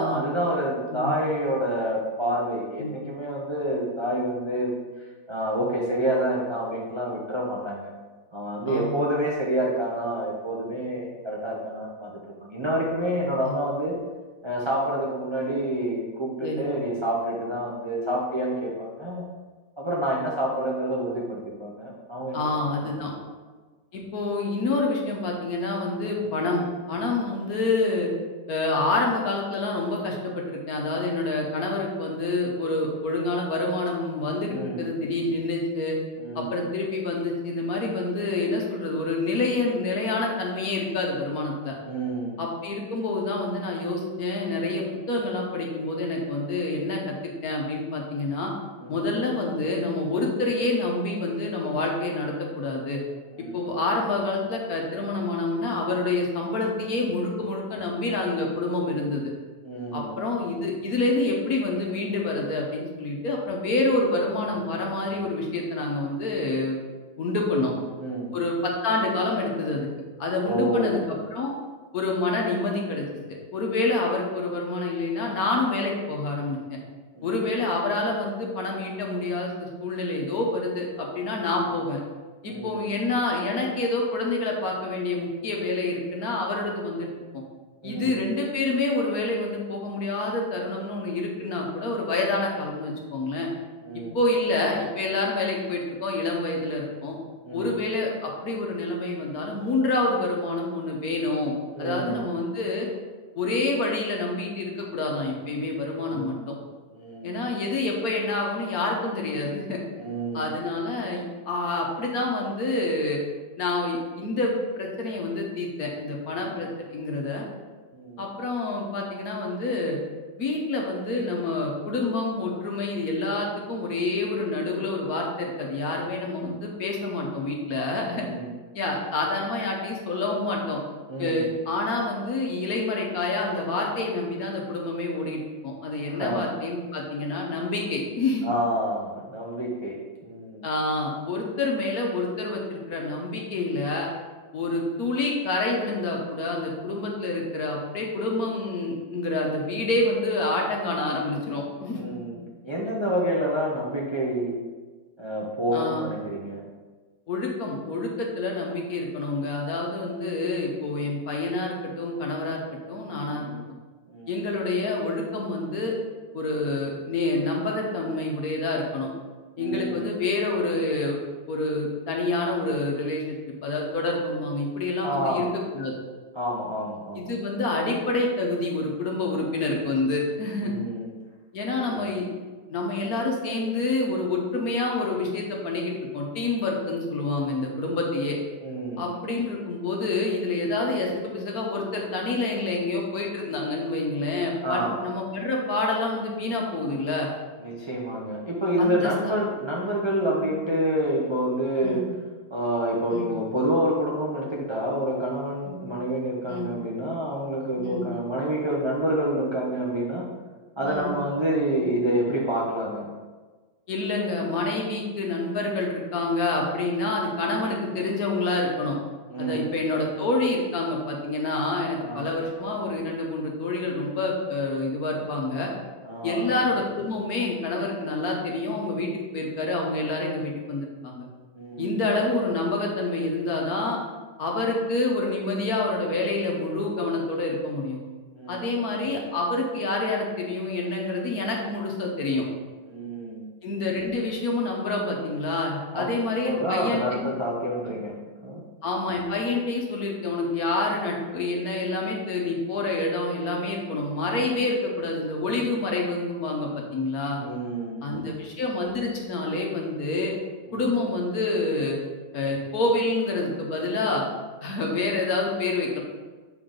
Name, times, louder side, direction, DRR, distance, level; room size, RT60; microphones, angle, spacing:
voice 1, 0.0-4.7 5.3-7.9 8.3-12.1 12.4-14.0 14.4-19.3 19.8-22.8 34.5-34.9 36.2-36.5 41.9-42.4 48.8-49.0 53.3-53.7 59.6-60.2 67.6-67.7 68.0-68.3 70.4-71.1 77.1-77.4 82.4-82.8 87.8-88.2 93.8-94.2 97.4-97.7 101.7-102.3 106.0-106.3 106.9-107.3 110.0-110.5 116.4-116.5 117.9-118.2 128.2-128.5 131.1-131.5 136.1-136.4 138.4-140.7 151.9-154.5 155.2-156.6 163.4-163.6 164.1-164.4 169.6-170.1 175.0-175.5 176.3-177.3 180.6-181.1 181.9-182.1 188.6-189.2 194.6-195.0 197.6-202.0 202.5-210.2 210.8-213.1 219.3-219.6 222.0-222.2 226.0-226.5 231.5-231.9 238.3-238.7 242.8-243.5 245.9-246.0 246.5-248.1 248.4-248.6 257.4-258.3 260.7-261.0, right 1 dB, 45° right, -4 dB, 0.3 m, -28 dB
voice 2, 8.7-9.0 13.4-13.5 16.4-16.7 22.3-23.1 23.9-28.1 28.5-36.0 36.3-41.7 42.4-48.5 48.9-53.0 53.5-59.3 59.9-66.8 67.2-67.7 68.3-69.9 70.2-71.0 71.3-71.5 71.9-73.0 73.3-76.8 77.2-82.0 82.4-87.1 87.3-87.4 87.8-93.5 94.1-97.2 97.5-101.5 101.8-102.9 103.4-106.6 107.2-109.8 110.3-113.2 113.6-117.5 118.2-120.0 120.4-128.2 128.7-130.8 131.2-138.4 140.6-144.1 144.5-152.0 155.7-156.1 157.3-163.4 164.3-166.0 166.3-169.1 169.6-171.2 171.5-175.9 177.2-180.7 181.5-182.3 182.7-188.4 189.0-197.3 198.8-199.4 200.4-200.5 201.8-202.0 203.1-203.3 205.6-205.8 206.5-206.7 207.8-208.1 210.8-211.1 213.9-219.0 219.4-225.7 226.2-231.3 231.8-234.0 234.4-238.0 238.5-242.4 243.6-247.3 248.8-257.4 258.0-260.3 260.7-262.0 262.3-264.2 264.6-266.0, left 2 dB, 65° left, 0 dB, 1.4 m, -27 dB
6.9 x 3.9 x 3.7 m, 1.3 s
omnidirectional pair, 1.8 m